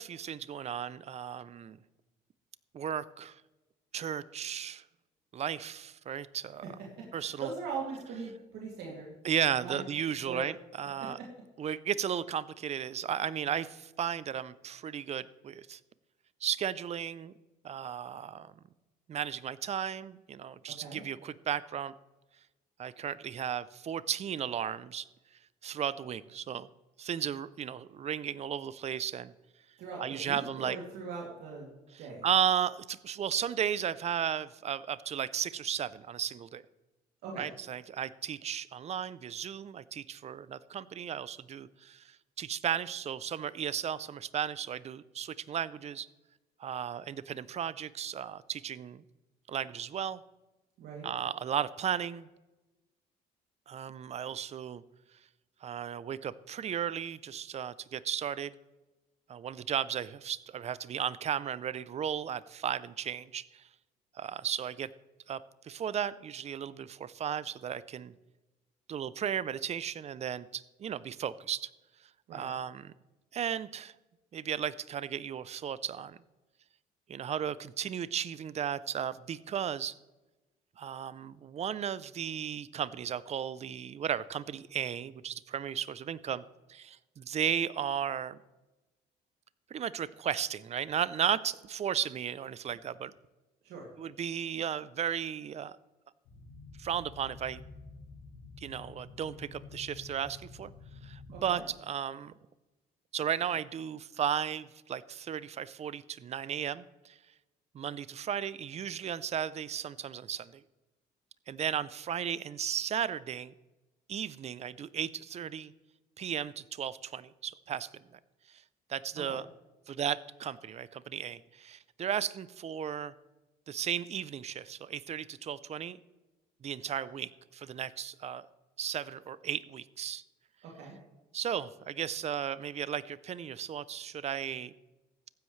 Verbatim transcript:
A few things going on. Um, work, church, life, right? Uh, personal. Those are always pretty pretty standard. Yeah, the the Life, usual, right? work. Uh, where it gets a little complicated is, I, I mean, I find that I'm pretty good with scheduling, um, managing my time. You know, just to give Okay. you a quick background, I currently have fourteen alarms throughout the week. So things are, you know, ringing all over the place, and I Throughout the usually have them week like, or throughout the day? uh, it's- well, some days I've have uh, up to like six or seven on a single day, right? Okay. So I, I teach online via Zoom. I teach for another company. I also do teach Spanish. So some are E S L, some are Spanish. So I do switching languages, uh, independent projects, uh, teaching language as well. Right. Uh, a lot of planning. Um, I also uh, wake up pretty early just uh, to get started. Uh, one of the jobs I have, st- I have to be on camera and ready to roll at five and change. Uh, so I get up before that, usually a little bit before five, so that I can do a little prayer, meditation, and then t- you know be focused. Right. Um, and maybe I'd like to kind of get your thoughts on you know how to continue achieving that, uh, because um, one of the companies, I'll call the whatever company A, which is the primary source of income, they are pretty much requesting, right? Not not forcing me or anything like that, but Sure. it would be uh, very uh, frowned upon if I, you know, uh, don't pick up the shifts they're asking for. But Okay. um, so right now I do five, like thirty, five forty to nine a m. Monday to Friday, usually on Saturday, sometimes on Sunday. And then on Friday and Saturday evening, I do eight thirty p m to twelve twenty, so past midnight. That's Okay. the for that company, right? Company A. They're asking for the same evening shift, so eight thirty to twelve twenty, the entire week for the next uh, seven or eight weeks. Okay. So I guess uh, maybe I'd like your opinion, your thoughts. Should I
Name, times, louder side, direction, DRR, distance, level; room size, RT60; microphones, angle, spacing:
voice 1, 0.0-1.8 2.7-3.4 3.9-4.8 5.3-6.8 7.1-7.5 9.2-11.2 11.6-15.8 16.4-17.3 17.6-18.5 19.1-21.9 22.8-25.1 25.6-26.7 27.0-29.3 30.0-30.8 31.9-36.6 37.4-46.1 46.6-49.0 49.5-50.2 51.0-52.3 53.7-54.8 55.6-58.5 59.3-63.7 64.1-64.9 65.3-65.4 65.6-68.1 68.9-71.7 72.3-72.9 73.3-73.9 74.3-76.2 77.1-80.0 80.8-86.4 86.7-88.4 89.7-93.1 94.0-95.8 96.8-97.6 98.6-100.7 101.0-102.3 103.1-107.2 107.7-110.6 111.5-113.5 114.1-115.7 116.2-117.9 118.5-118.6 118.9-119.4 119.9-123.1 123.7-126.0 126.6-128.5 128.8-130.2 131.3-134.7, right 9 dB, 40° right, 18 dB, 0.6 m, -35 dB
voice 2, 7.1-9.1 9.6-9.8 10.2-10.4 11.2-11.3 20.8-21.0 29.8-31.7 32.0-32.2 37.2-37.5 50.8-51.1 72.3-72.4 93.6-93.9 101.3-101.6 119.2-119.4 130.6-131.0, right 4 dB, 80° right, -2 dB, 2.7 m, -40 dB
sound 1, 96.2-101.5, left 4 dB, 90° left, 4.5 m, -50 dB
15.0 x 10.5 x 3.2 m, 1.1 s
cardioid pair, 110°, 17 cm